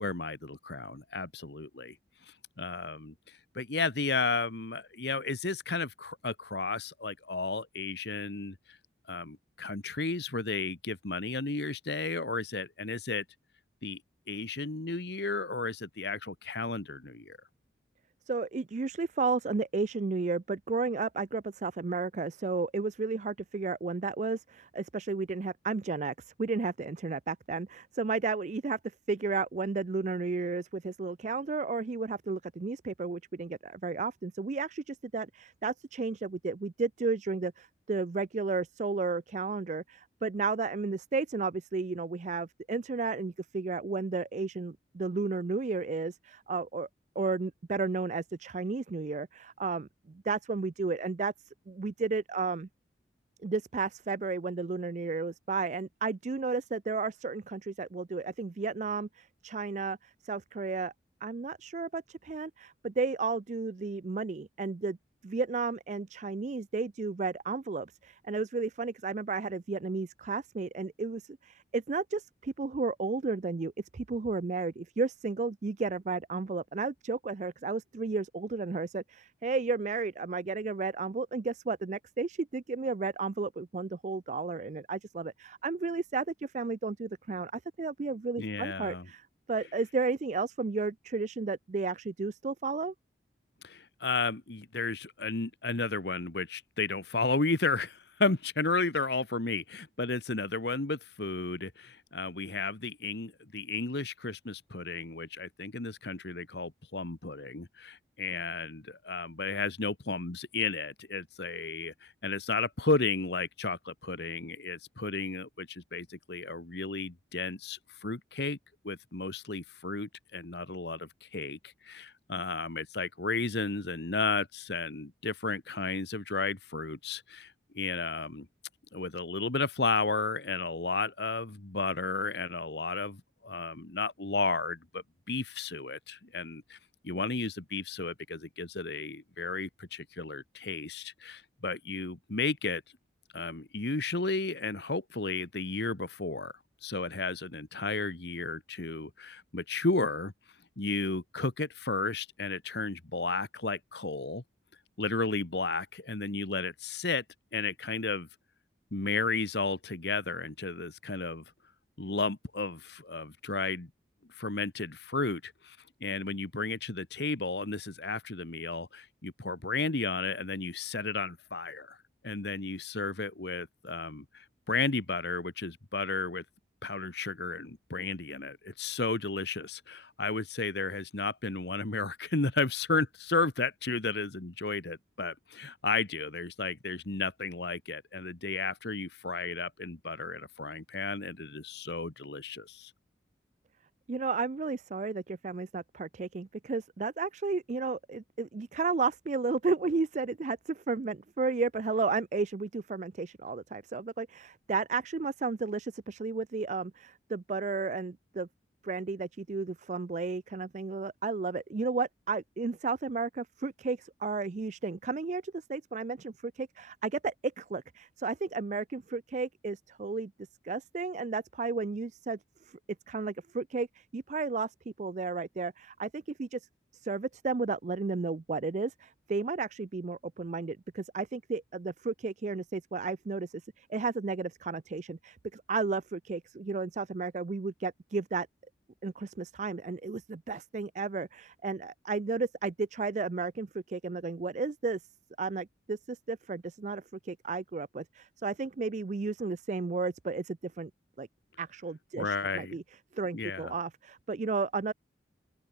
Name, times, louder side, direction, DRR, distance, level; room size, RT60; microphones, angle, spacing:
voice 1, 0.0-1.9 2.6-3.1 3.5-8.6 9.1-13.2 13.8-14.0 14.3-17.4 88.4-89.0 93.6-118.6 118.8-128.5 128.9-136.8 137.0-142.8 143.3-146.5 146.8-150.3 150.8-154.4 155.0-157.2 157.5-158.3 158.9-161.4 162.0-163.9 164.4-172.0 172.2-176.4 176.8-192.9 252.1-252.8 253.3-253.7, left 3 dB, 70° left, 1.5 m, -33 dB
voice 2, 18.3-28.8 29.1-46.9 47.2-51.3 51.7-52.7 53.4-60.9 61.2-65.0 65.2-92.9 194.1-208.5 208.8-220.3 220.6-222.4 223.1-226.6 227.0-238.5 239.0-245.0 245.4-250.9 251.2-251.3 251.6-252.8 253.1-254.9, right 4 dB, 40° right, 0.4 m, -33 dB
open air
head